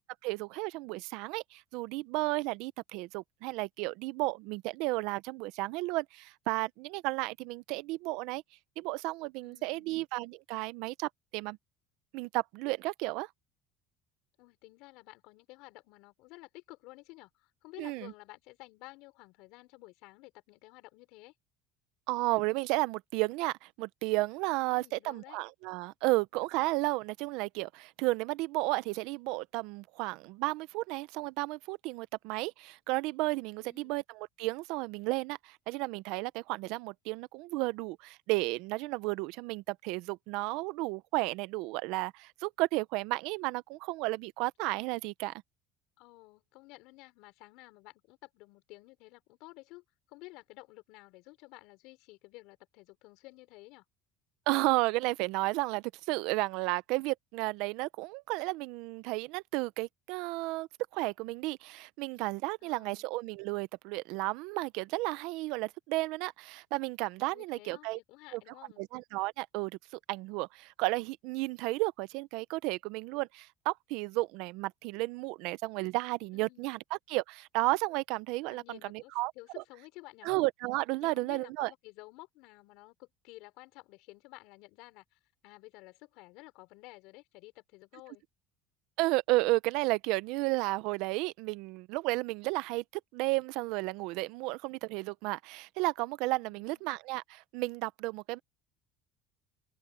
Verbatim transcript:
tập thể dục hết ở trong buổi sáng ấy, dù đi bơi hay là đi tập thể dục hay là, kiểu, đi bộ, mình sẽ đều làm trong buổi sáng hết luôn. Và những ngày còn lại thì mình sẽ đi bộ này, đi bộ xong rồi mình sẽ đi vào những cái máy tập để mà mình tập luyện các kiểu á. Ôi, tính ra là bạn có những cái hoạt động mà nó cũng rất là tích cực luôn ấy chứ nhỉ? Không biết là Ừm. thường là bạn sẽ dành bao nhiêu khoảng thời gian cho buổi sáng để tập những cái hoạt động như thế ấy? Ờ, với mình sẽ là một tiếng nha, một tiếng là Ừm, sẽ lâu tầm đấy. khoảng, ờ ừ, cũng khá là lâu. Nói chung là, kiểu, thường nếu mà đi bộ á thì sẽ đi bộ tầm khoảng ba mươi phút này, xong rồi ba mươi phút thì ngồi tập máy. Còn đâu đi bơi thì mình cũng sẽ đi Ừm. bơi tầm một tiếng xong rồi mình lên á. Nói chung là mình thấy là cái khoảng thời gian một tiếng nó cũng vừa đủ để nói chung là vừa đủ cho mình tập thể dục nó đủ khỏe này, đủ, gọi là, giúp cơ thể khỏe mạnh ấy, mà nó cũng không, gọi là, bị quá tải hay là gì cả. Ồ, công nhận luôn nha. Mà sáng nào mà bạn cũng tập được một tiếng như thế là cũng tốt đấy chứ. Không biết là cái động lực nào để giúp cho bạn là duy trì cái việc là tập thể dục thường xuyên như thế nhỉ? Ờ, cái này phải nói rằng là thực sự rằng là cái việc, ờ, đấy nó cũng có lẽ là mình thấy nó từ cái, ơ, sức khỏe của mình đi. Mình cảm giác như là ngày Ờ. xưa, ôi, mình lười tập luyện lắm, mà, kiểu, rất là hay, gọi là, thức đêm luôn á. Và mình cảm giác Ôi, như là, thế kiểu, á? cái Thế cũng từ hại, cái đúng khoảng không? thời gian đó nha, ừ, thực sự ảnh hưởng, gọi là, hiện nhìn thấy được ở trên cái cơ thể của mình luôn. Tóc thì rụng này, mặt thì lên mụn này, xong rồi da thì nhợt Ừm. nhạt các kiểu. Đó, xong rồi cảm thấy, gọi là, Ôi, còn nhìn nó cảm thấy cũng khó s thiếu sức thở. sống ấy chứ bạn nhỉ? Ừ, đó, đúng Thế thì rồi, đúng không rồi, biết là đúng có rồi. một cái dấu mốc nào mà nó cực kỳ là quan trọng để khiến cho bạn là nhận ra là, à, bây giờ là sức khỏe rất là có vấn đề rồi đấy, phải đi tập thể dục thôi? Ừ, ừ, ừ, cái này là, kiểu như là, hồi đấy mình lúc đấy là mình rất là hay thức đêm, xong rồi là ngủ dậy muộn, không đi tập thể dục mà. Thế là có một cái lần là mình lướt Ừm. mạng nha, mình đọc được một cái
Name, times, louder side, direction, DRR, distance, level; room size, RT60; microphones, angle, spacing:
voice 1, 0.2-8.4 8.8-11.6 12.1-13.3 17.8-18.1 22.1-45.4 54.5-68.0 68.3-68.4 68.8-69.7 70.1-79.6 80.2-81.7 89.0-92.8 93.1-98.4, right 22 dB, 75° right, 0.8 m, -33 dB
voice 2, 9.4-10.0 14.4-21.3 24.6-25.4 33.6-33.9 46.0-53.8 62.6-63.1 67.3-68.8 76.3-76.8 78.5-80.3 81.0-88.2 96.4-96.9, left 22 dB, 75° left, 5.9 m, -53 dB
open air
supercardioid pair, 105°, 0 cm